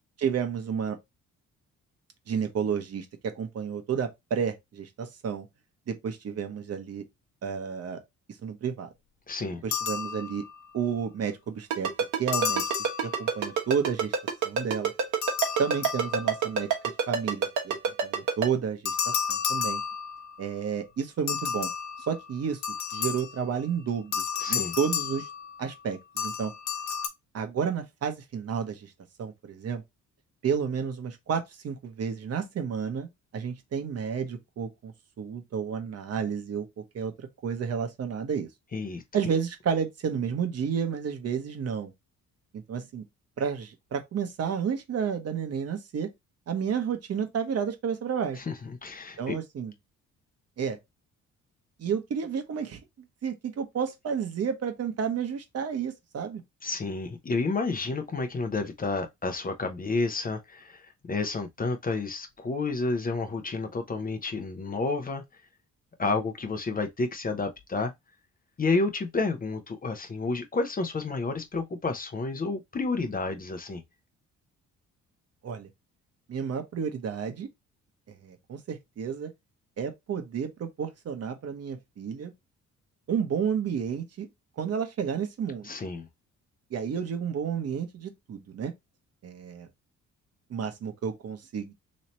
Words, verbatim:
Tivemos uma ginecologista que acompanhou toda a pré-gestação, depois tivemos ali, hã, isso no privado. Sim. Depois tivemos ali o médico obstetra, que é o médico que acompanha toda a gestação dela. Também temos a nossa médica de família, que acompanhou toda a gestação também. Eh, isso foi muito bom. Só que isso gerou trabalho em dobro, em Sim. todos os aspectos. Então, agora na fase final da gestação, por exemplo, pelo menos umas quatro, cinco vezes na semana, a gente tem médico, ou consulta, ou análise, ou qualquer outra coisa relacionada a isso. Às Eita. vezes calha de ser no mesmo dia, mas às vezes não. Então, assim, pra j pra começar, antes da da neném nascer, a minha rotina tá virada de cabeça pra baixo. Então, E assim é. E eu queria ver como é que se que que eu posso fazer pra tentar me ajustar a isso, sabe? Sim, eu imagino como é que não deve estar a sua cabeça, né, são tantas coisas, é uma rotina totalmente nova, algo que você vai ter que se adaptar. E aí eu te pergunto, assim, hoje, quais são as suas maiores preocupações ou prioridades, assim? Olha, minha maior prioridade, eh, com certeza, é poder proporcionar pra minha filha um bom ambiente quando ela chegar nesse mundo. Sim. E aí eu digo um bom ambiente de tudo, né, eh, o máximo que eu consigo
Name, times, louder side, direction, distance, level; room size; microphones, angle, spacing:
voice 1, 0.2-1.0 2.3-5.5 5.9-7.0 7.4-8.0 8.4-8.9 9.6-10.4 10.7-11.9 12.2-12.6 13.0-14.1 14.4-14.9 15.6-16.7 17.1-17.8 18.0-19.8 20.4-21.7 22.1-22.6 22.9-25.3 25.6-26.5 27.3-28.9 29.2-29.8 30.4-33.1 33.3-38.5 39.1-41.9 42.5-43.0 43.4-46.1 46.5-48.4 49.2-49.7 50.6-50.8 51.8-52.8 53.2-56.4 75.4-75.7 76.3-77.5 78.1-79.3 79.8-82.3 83.1-84.3 84.6-85.8 86.7-88.7 89.2-89.7 90.5-91.7, right 7 dB, 55° right, 1.0 m, -31 dB
voice 2, 9.3-9.6 24.4-24.8 38.7-39.0 48.4-49.4 56.6-65.4 66.0-67.9 68.6-73.8 85.6-86.1, left 3 dB, 30° left, 0.7 m, -30 dB
sound 1, 9.7-10.7 12.3-13.6 15.2-16.6 18.9-20.5 21.3-23.5 24.1-25.8 26.2-27.1, left 7 dB, 65° left, 0.9 m, -32 dB
Ringtone, 11.7-18.5, right 7 dB, 75° right, 1.2 m, -26 dB
3.2 x 2.8 x 4.1 m
cardioid pair, 90°, 30 cm